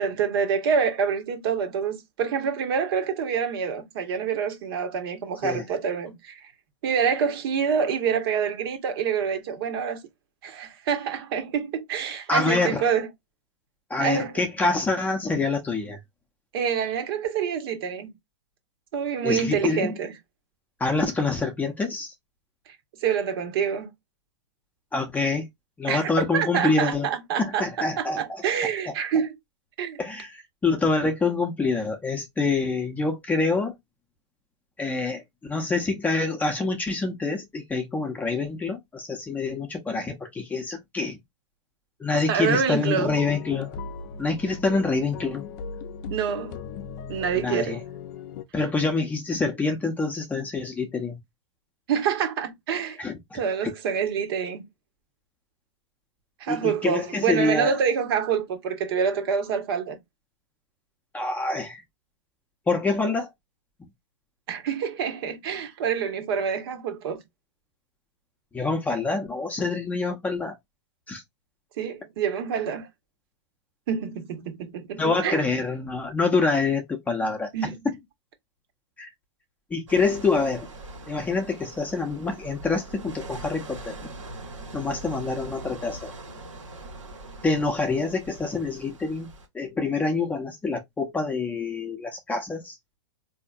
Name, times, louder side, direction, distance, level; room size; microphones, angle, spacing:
voice 1, 0.0-6.4 6.8-10.0 10.4-13.1 14.0-14.4 16.5-18.1 18.9-20.1 23.0-23.9 25.9-29.4 29.8-30.0 42.3-43.1 46.1-46.6 47.1-47.8 51.9-53.0 53.3-54.6 56.4-60.0 64.5-67.2 71.8-72.9 73.9-75.4 77.5-77.8, right 7 dB, 50° right, 1.1 m, -26 dB
voice 2, 12.3-12.8 13.9-16.0 19.2-19.9 20.8-22.1 24.9-25.5 25.8-27.1 27.4-28.4 30.0-33.7 34.8-41.2 42.0-43.7 44.2-45.4 47.3-47.8 48.5-51.2 53.0-53.4 56.5-57.8 61.1-61.8 62.7-63.3 68.5-70.5 71.1-71.2 75.0-77.7 79.0-79.1 79.7-80.7 81.1-83.9 84.7-86.1 87.4-89.3 89.5-92.8, left 3 dB, 10° left, 0.7 m, -26 dB
sound 1, 43.0-48.4, left 5 dB, 45° left, 0.6 m, -38 dB
sound 2, 79.9-89.5, right 1 dB, 85° right, 1.5 m, -41 dB
4.1 x 2.8 x 2.4 m
hypercardioid pair, 110°, 15 cm